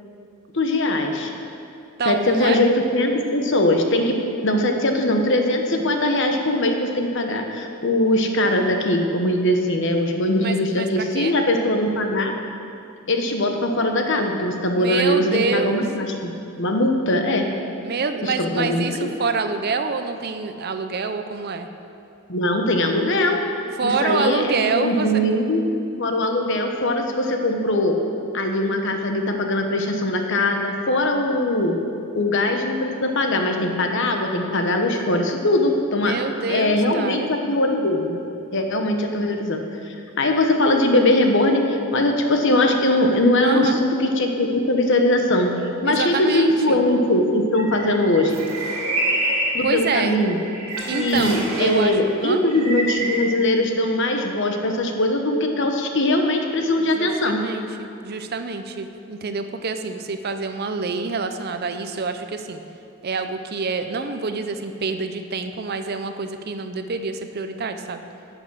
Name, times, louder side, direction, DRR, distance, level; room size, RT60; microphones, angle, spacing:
voice 1, 0.5-1.3 2.0-4.1 4.4-12.3 13.1-16.3 16.6-17.5 18.2-19.1 22.3-23.4 23.8-25.6 26.0-28.0 28.3-31.8 32.1-36.1 36.5-38.2 38.5-45.5 45.8-48.4 49.5-50.4 50.9-57.4, left 1 dB, 55° left, 4 dB, 1.0 m, -21 dB
voice 2, 2.0-2.6 10.4-11.4 14.8-15.8 17.8-21.7 23.8-25.1 36.0-37.3 43.4-43.8 45.8-46.8 49.6-50.2 50.9-52.4 56.8-62.6 63.0-68.0, right 4 dB, 45° right, 8 dB, 0.6 m, -26 dB
sound 1, 47.6-52.0 52.5-53.2, right 1 dB, 75° right, 2.5 m, -27 dB
11.0 x 7.1 x 6.3 m, 2.6 s
head